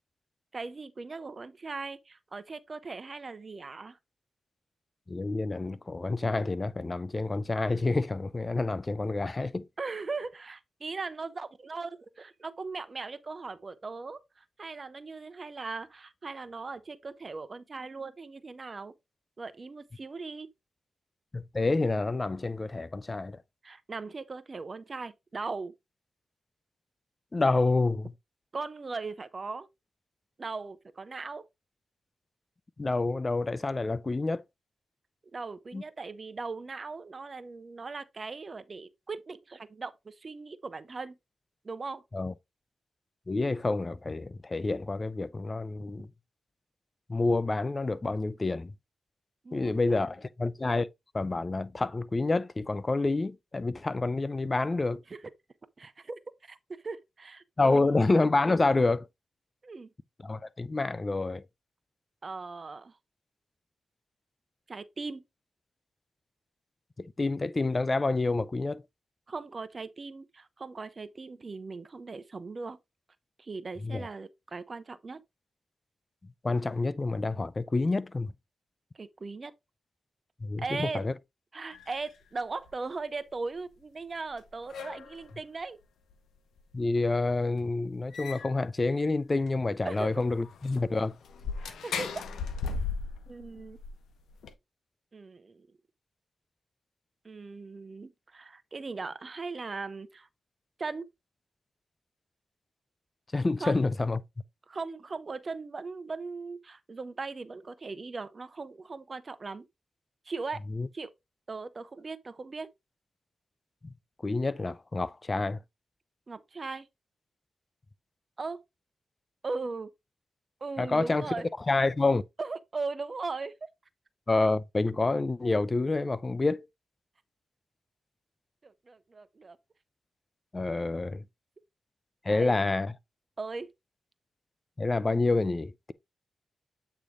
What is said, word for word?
Cái gì quý nhất của con trai ở trên cơ thể hay là gì ạ? Thì đương nhiên là của con trai thì nó phải nằm trên con trai chứ chẳng lẽ nó nằm trên con gái. Ý là nó rộng, nó nó có mẹo mẹo như câu hỏi của tớ, hay là nó như hay là hay là nó ở trên cơ thể của con trai luôn hay như thế nào? Gợi ý một xíu đi. Thực tế thì là nó nằm trên cơ thể con trai đấy. Nằm trên cơ thể của con trai. Đầu. Đầu. Con người thì phải có đầu, phải có não. Đầu đầu tại sao lại là quý nhất? Đầu quý nhất tại vì đầu não nó là nó là cái để quyết định hành động và suy nghĩ của bản thân, đúng không? Đầu quý hay không là phải thể hiện qua cái việc nó mua bán nó được bao nhiêu tiền. Ví Mua dụ bây giờ bán. trên con trai và bảo là thận quý nhất thì còn có lý, tại vì thận còn đem đi bán được. Đầu nó bán làm sao được. Đầu là tính mạng rồi. Ờ... Trái tim. Trái tim, trái tim đáng giá bao nhiêu mà quý nhất? Không có trái tim, không có trái tim thì mình không thể sống được. Thì đấy sẽ là cái quan trọng nhất. Quan trọng nhất nhưng mà đang hỏi cái quý nhất cơ mà. Cái quý nhất. Ừ, chứ ê, không phải cái... ê, đầu óc tớ hơi đen tối đấy nhá, tớ, tớ lại nghĩ linh tinh đấy. Thì uh, nói chung là không hạn chế nghĩ linh tinh nhưng mà trả lời không được linh tinh là được. uhm. Uhm. Uhm. Cái gì nhở? Hay là chân? Chân không, chân làm sao không? Không, không có chân vẫn vẫn dùng tay thì vẫn có thể đi được, nó không không quan trọng lắm. Chịu ấy, ừ. chịu. Tớ tớ không biết, tớ không biết. Quý nhất là ngọc trai. Ngọc trai. Ơ. Ừ. Ừ, à, có trang sức ngọc trai không? Ừ, đúng rồi. Ờ, mình có nhiều thứ đấy mà không biết. Được, được, được, được. Ờ, thế ơi. là... Ơi. Thế là bao nhiêu rồi nhỉ?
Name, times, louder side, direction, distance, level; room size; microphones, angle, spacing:
voice 1, 0.5-4.0 9.8-18.9 19.4-20.5 23.6-25.7 28.5-29.7 30.4-31.5 35.3-41.2 41.6-42.0 49.4-50.1 55.8-56.6 56.8-58.0 59.6-59.9 62.2-63.0 64.7-65.2 69.3-72.8 73.4-75.2 78.9-79.5 80.6-81.0 81.5-85.8 89.8-90.1 91.6-92.2 93.3-93.8 95.1-95.7 97.2-100.3 100.8-101.0 103.6-103.8 104.7-109.7 110.3-110.7 110.9-111.1 111.5-112.7 116.3-116.9 118.4-118.6 119.4-119.9 120.6-121.5 122.4-123.5 128.6-129.6 132.2-132.6 133.4-133.7, right 4 dB, 45° right, 0.8 m, -39 dB
voice 2, 5.1-9.7 21.3-23.4 27.3-28.1 32.8-34.4 35.7-35.8 42.1-42.3 43.3-46.1 47.1-48.7 49.5-50.9 51.1-55.0 57.6-59.1 60.2-61.4 67.0-68.8 73.8-74.1 76.4-78.3 80.4-81.1 86.7-91.1 103.3-104.2 110.7-110.9 113.8-113.9 114.2-115.6 120.8-121.2 121.7-122.2 124.3-126.7 130.5-131.2 132.2-133.0 134.8-135.9, left 3 dB, 35° left, 0.5 m, -28 dB
sound 1, 81.7-82.2 82.7-82.8 84.1-84.2 84.4-85.3 86.1-86.2 86.6-86.7 87.2-87.3 87.5-87.6 88.1-88.7 89.2-89.3 89.5-89.6 90.1-94.5, left 5 dB, 85° left, 0.8 m, -38 dB
8.4 x 3.3 x 3.7 m
cardioid pair, 55°, 0 cm